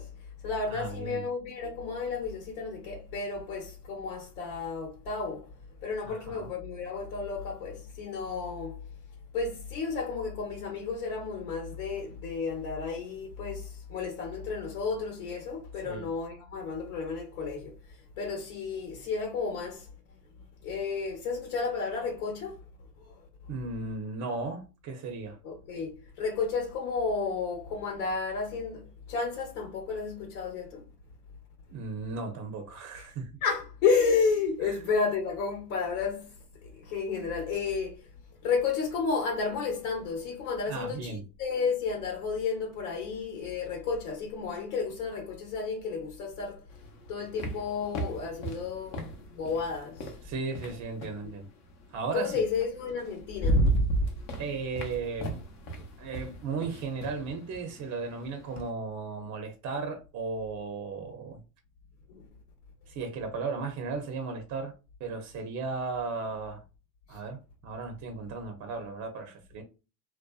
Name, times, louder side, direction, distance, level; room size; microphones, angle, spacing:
voice 1, 0.0-9.0 9.3-23.5 25.4-30.9 32.9-33.1 33.4-46.8 47.1-50.3 50.7-50.8 51.2-51.3 52.1-53.7 62.1-62.3 67.1-67.2, left 5 dB, 65° left, 1.0 m, -32 dB
voice 2, 0.7-1.2 6.1-6.5 15.8-16.1 23.5-25.4 31.7-33.3 40.7-41.2 50.3-51.5 51.9-52.4 54.4-55.4 56.0-61.4 62.9-64.7 65.0-66.6 67.1-69.6, right 4 dB, 35° right, 0.6 m, -35 dB
sound 1, 46.7-51.3 52.5-52.6 53.0-58.7, right 1 dB, 40° left, 0.7 m, -32 dB
2.6 x 2.2 x 2.3 m
hypercardioid pair, 100°, 44 cm